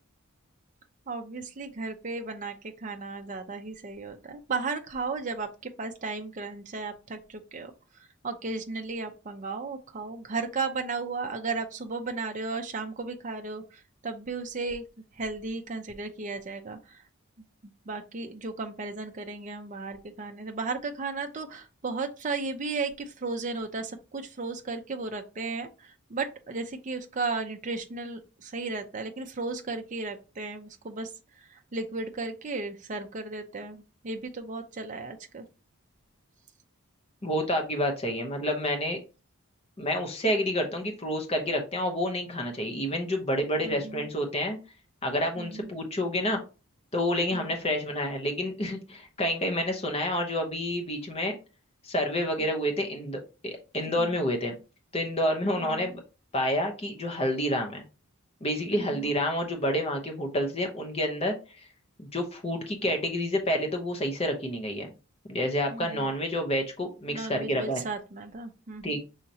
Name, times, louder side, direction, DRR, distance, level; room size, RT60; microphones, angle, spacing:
voice 1, 1.1-14.8 15.1-17.0 17.6-35.5 43.6-44.1 45.4-45.7 47.3-47.6 52.4-52.5 53.8-54.2 55.5-55.9 58.7-59.1 65.7-66.1 67.1-69.0, right 3 dB, 35° right, 5 dB, 0.4 m, -35 dB
voice 2, 37.2-39.0 39.8-44.6 45.0-46.4 46.9-51.3 51.8-54.5 54.9-56.0 56.3-57.8 58.4-61.3 62.0-64.9 65.3-67.8 68.8-69.0, equal, 25° left, 3 dB, 0.7 m, -29 dB
6.3 x 2.9 x 2.7 m, 0.32 s
head